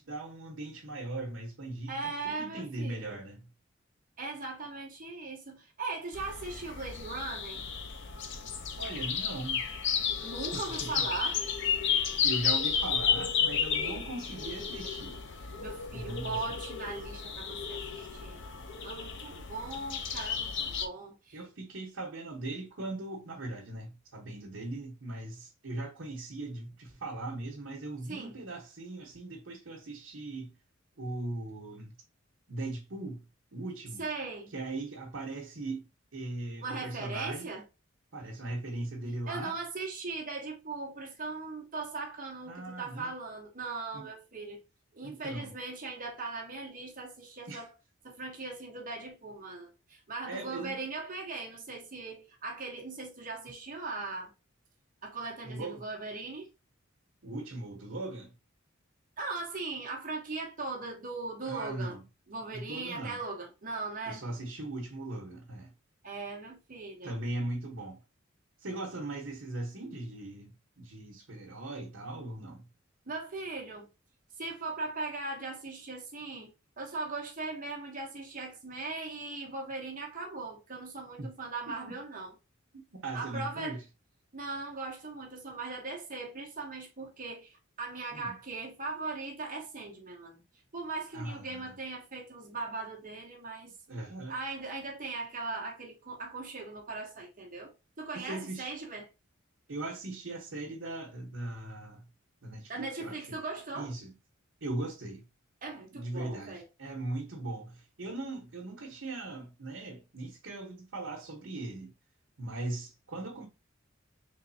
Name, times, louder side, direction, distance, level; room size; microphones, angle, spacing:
voice 1, 0.0-3.4 8.8-9.7 10.1-10.3 10.8-11.1 12.2-15.2 15.9-16.6 21.3-30.5 31.0-32.0 32.5-33.2 33.5-34.1 34.5-35.9 36.1-37.5 38.1-39.6 42.5-43.1 43.9-44.1 45.0-45.5 47.5-47.6 50.2-50.8 55.4-55.8 57.2-58.3 61.5-62.0 62.5-63.2 64.1-65.7 67.0-68.0 68.6-72.7 81.2-81.3 81.9-82.0 82.7-83.8 88.1-88.3 91.1-91.8 93.9-94.3 98.1-98.7 99.7-102.1 102.4-103.4 103.7-104.1 104.6-105.2 105.9-111.9 112.4-113.5, right 2 dB, 70° right, 1.0 m, -39 dB
voice 2, 1.9-3.2 4.2-7.6 10.2-11.4 13.8-14.0 14.4-14.7 15.6-18.4 18.8-21.4 28.1-28.3 34.0-34.5 36.6-37.6 39.3-44.6 44.9-47.7 48.0-54.3 55.0-56.5 59.2-62.0 62.3-64.2 66.0-67.2 73.1-73.9 74.4-76.5 76.8-82.3 83.1-83.8 84.3-90.4 90.7-93.7 94.3-97.7 98.0-99.1 102.7-104.0 105.6-106.6, right 3 dB, 40° right, 0.9 m, -39 dB
sound 1, 6.1-20.9, left 7 dB, 60° left, 0.6 m, -33 dB
3.9 x 3.1 x 2.6 m
head